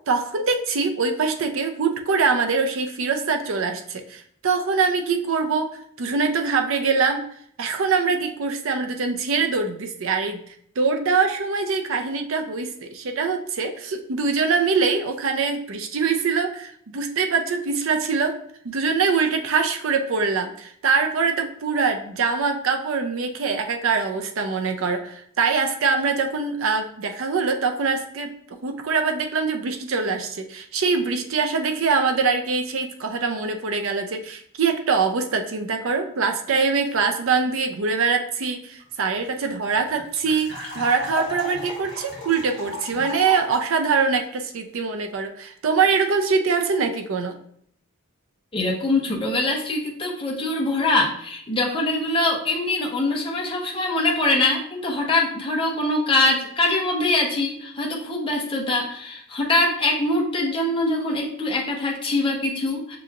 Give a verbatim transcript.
তখন দেখছি ওই পাশ থেকে হুট করে আমাদের সেই ফিরোজ স্যার চলে আসছে। তখন আমি কি করব, দুজনেই তো ঘাবড়ে গেলাম। এখন আমরা কি করছি, আমরা দুজন ঝেড়ে দৌড় দিচ্ছি। আর এই দৌড় দেওয়ার সময় যে কাহিনীটা হয়েছে সেটা হচ্ছে, দুজনে মিলেই ওখানে বৃষ্টি হয়েছিল, বুঝতেই পারছো পিছলা ছিল, দুজনেই উল্টে ঠাস করে পড়লাম। তারপরে তো পুরা জামা কাপড় মেখে একাকার অবস্থা মনে করো। তাই আজকে আমরা যখন আহ, দেখা হলো, তখন আজকে হুট করে আবার দেখলাম যে বৃষ্টি চলে আসছে। সেই বৃষ্টি আসা দেখে আমাদের আর কি সেই কথাটা মনে পড়ে গেল যে কি একটা অবস্থা, চিন্তা করো, ক্লাস টাইমে ক্লাস বাঙ্ক দিয়ে ঘুরে বেড়াচ্ছি, স্যারের কাছে ধরা খাচ্ছি, ধরা খাওয়ার পর আবার কি করছি, উল্টে পড়ছি। মানে অসাধারণ একটা স্মৃতি মনে করো। তোমার এরকম স্মৃতি আছে নাকি কোনো? এরকম ছোটবেলার স্মৃতি তো প্রচুর ভরা। যখন এগুলো এমনি অন্য সময় সব সময় মনে পড়ে না, কিন্তু হঠাৎ ধরো কোনো কাজ কাজের মধ্যেই আছি, হয়তো খুব ব্যস্ততা, হঠাৎ এক মুহূর্তের জন্য যখন একটু একা থাকছি বা কিছু,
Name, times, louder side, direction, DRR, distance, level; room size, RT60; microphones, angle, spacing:
voice 1, 0.1-7.3 7.6-10.4 10.8-18.4 18.6-28.3 28.6-47.4, right 5 dB, 75° right, 5 dB, 0.5 m, -23 dB
sound 1, 38.8-38.9 39.1-39.2 39.4-43.6, equal, 55° right, 1.5 m, -34 dB
voice 2, 48.5-63.0, left 2 dB, 25° left, -1 dB, 0.7 m, -23 dB
6.1 x 2.9 x 2.5 m, 0.66 s
head